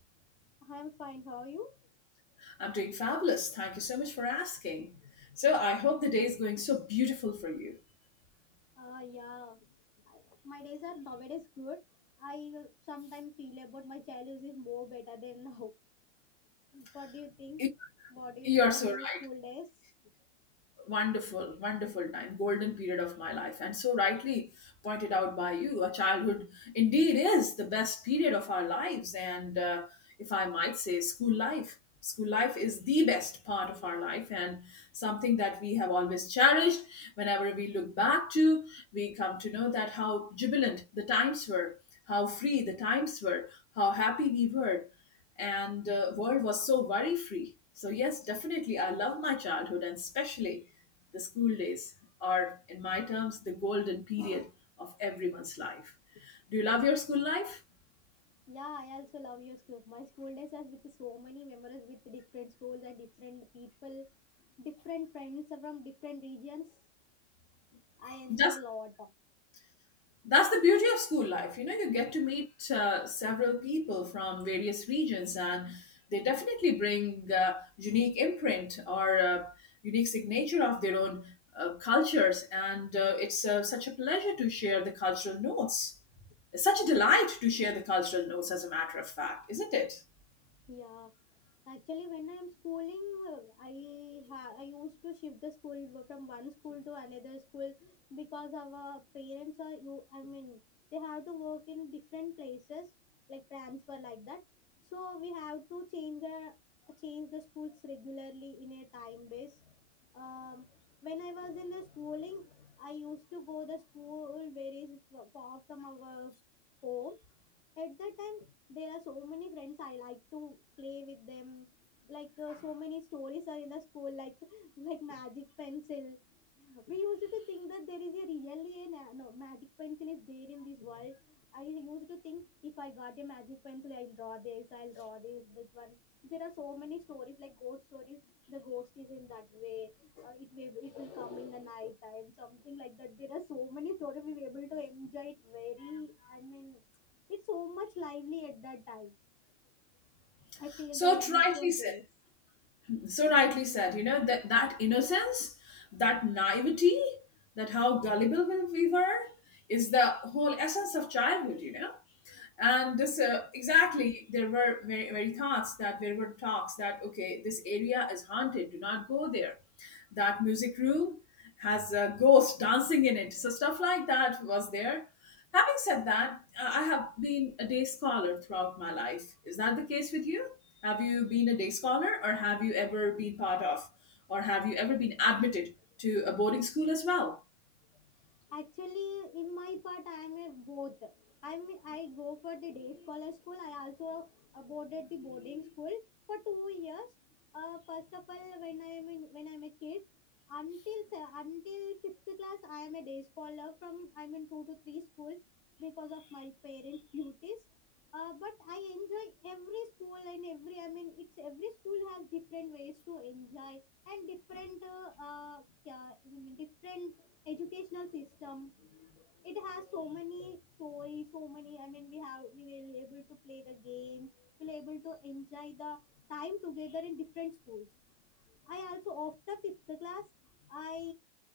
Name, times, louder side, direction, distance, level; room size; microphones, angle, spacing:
voice 1, 0.6-1.7 5.3-5.4 8.8-9.6 10.1-11.8 12.2-15.7 16.7-17.6 18.1-19.7 56.2-56.3 58.5-64.1 64.6-66.7 68.0-69.1 90.7-91.1 91.7-100.6 100.9-102.9 103.3-104.4 104.9-106.5 106.9-109.6 110.1-110.7 111.0-116.3 116.8-117.2 117.8-121.7 122.1-126.2 126.6-136.0 136.2-138.2 138.5-146.8 147.3-149.1 150.6-152.0 162.3-162.4 188.5-191.1 191.4-196.0 196.3-197.1 197.5-200.0 200.5-205.4 205.8-207.6 208.1-226.0 226.3-227.9 228.7-230.3 230.7-231.1, left 6 dB, 50° left, 0.8 m, -43 dB
voice 2, 2.4-4.9 5.4-7.8 17.6-17.7 18.4-19.2 20.9-31.7 32.0-41.8 42.1-44.9 45.4-47.5 47.8-50.6 51.1-51.9 52.2-54.5 54.8-55.9 56.2-57.6 68.3-68.6 70.2-79.5 79.8-86.0 86.5-90.0 150.5-150.6 150.9-151.9 152.9-157.2 157.6-159.3 159.7-162.0 162.3-171.2 171.6-180.6 180.8-183.9 184.3-185.7 186.0-187.4, left 5 dB, 20° left, 0.5 m, -30 dB
2.4 x 2.1 x 2.5 m
hypercardioid pair, 130°, 35 cm